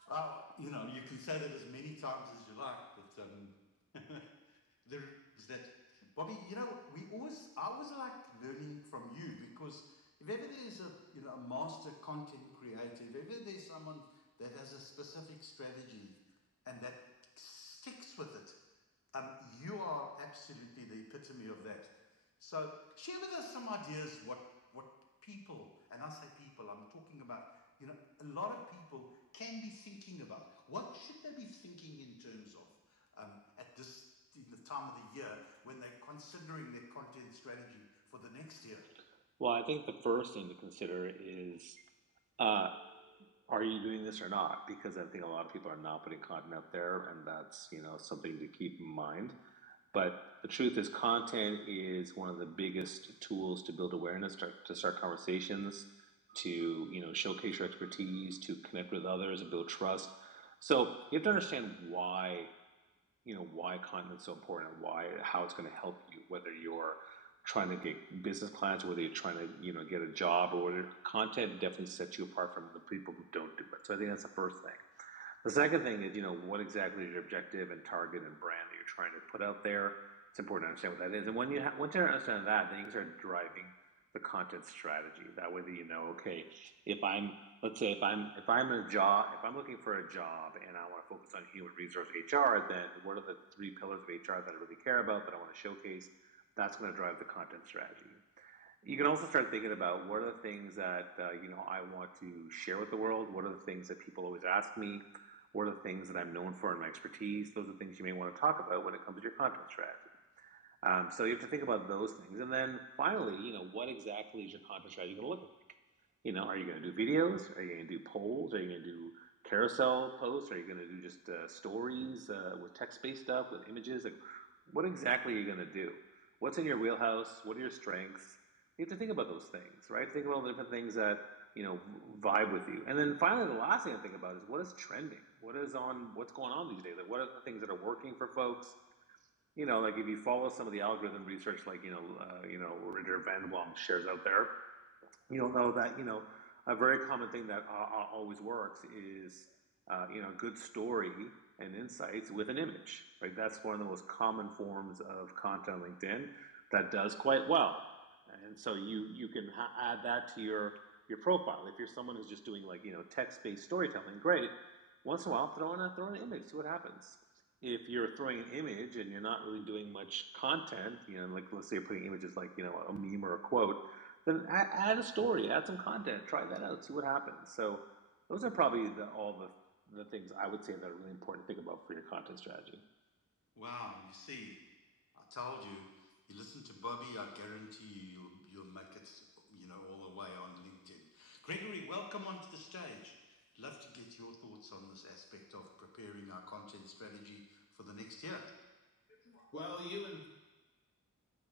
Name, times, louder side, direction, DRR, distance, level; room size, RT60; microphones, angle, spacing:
voice 1, 0.1-3.5 3.9-4.3 4.9-5.6 5.9-9.8 10.2-14.0 14.4-16.1 16.6-16.9 17.4-18.5 19.1-21.8 22.4-24.4 24.7-24.9 25.2-27.4 27.8-29.1 29.3-32.7 32.9-34.0 34.3-38.9 183.6-184.5 185.1-198.4, left 3 dB, 85° left, 3 dB, 0.9 m, -47 dB
voice 2, 39.4-41.8 42.4-43.0 43.5-49.3 49.6-50.2 50.4-55.8 56.3-62.5 63.3-79.9 80.4-83.7 84.2-87.3 87.6-96.1 96.6-110.0 110.4-115.4 116.2-126.0 126.4-128.3 128.8-131.2 131.6-138.7 139.6-144.5 145.3-149.4 149.9-151.3 151.6-157.8 158.3-160.7 161.1-164.5 165.0-167.1 167.6-177.8 178.3-179.5 179.9-182.8, right 6 dB, 35° right, 9 dB, 0.3 m, -37 dB
voice 3, 199.1-200.3, left 2 dB, 50° left, -1 dB, 1.2 m, -45 dB
7.6 x 3.5 x 5.6 m, 1.2 s
head